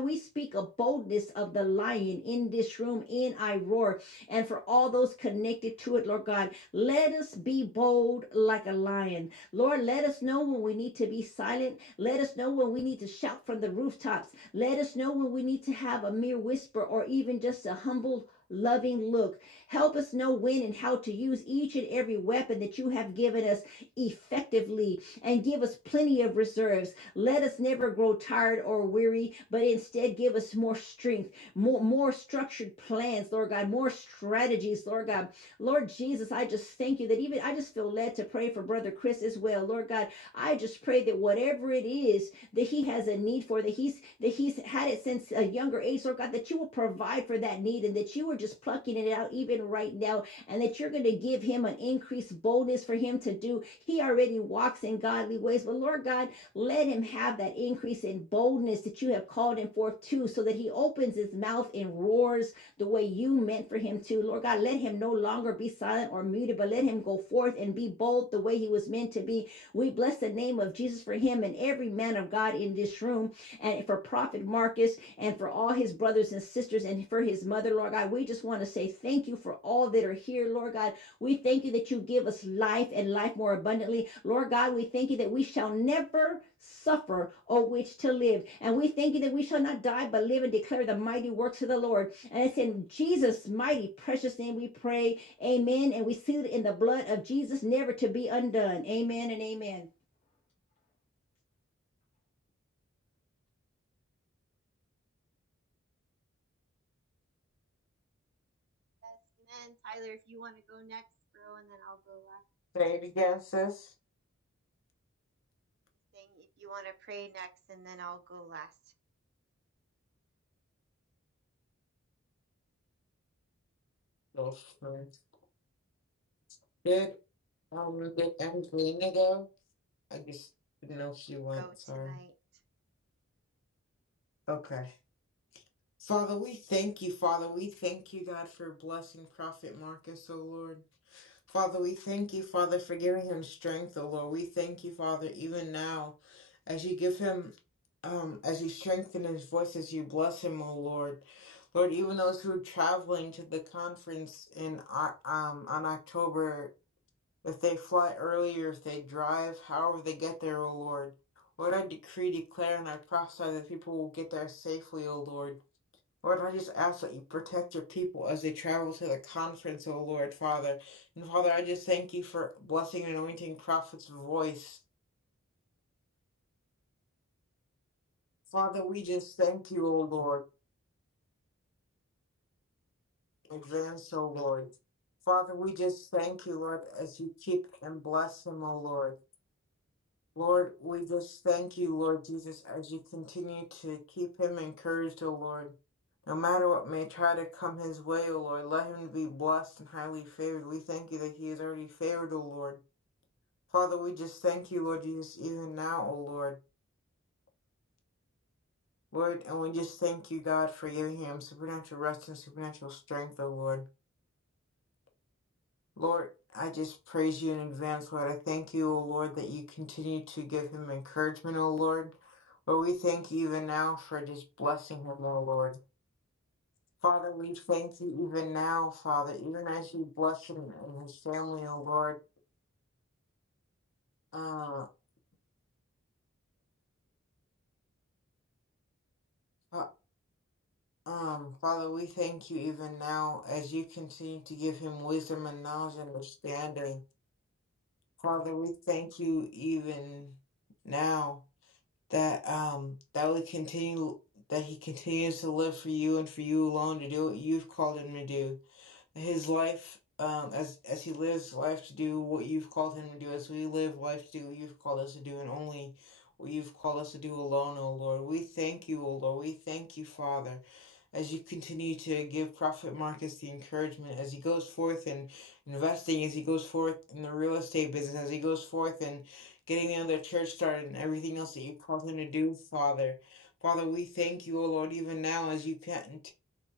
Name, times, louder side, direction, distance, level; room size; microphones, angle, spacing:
voice 1, 0.0-18.2 18.5-99.9, left 2 dB, 30° left, 0.3 m, -30 dB
voice 2, 109.5-111.0 111.3-112.4 116.1-118.7 130.9-131.0 131.5-132.3, right 5 dB, 50° right, 0.4 m, -46 dB
voice 3, 112.7-113.9 124.3-125.1 126.8-127.2 127.7-129.5 130.1-130.5 130.8-132.2 134.5-134.9 136.0-140.8 141.1-147.5 148.0-156.7 157.4-161.1 161.6-165.6 166.2-174.8 178.5-180.4 183.5-184.7 185.3-189.1 190.4-195.7 196.3-202.8 203.7-206.6 209.1-213.8 216.0-222.3 222.7-225.8 227.0-232.2 234.3-234.9 239.7-239.9 241.1-247.0 248.2-250.3 250.8-251.4 252.1-254.1 254.5-286.3, left 3 dB, 65° left, 0.7 m, -33 dB
3.7 x 2.3 x 2.6 m
head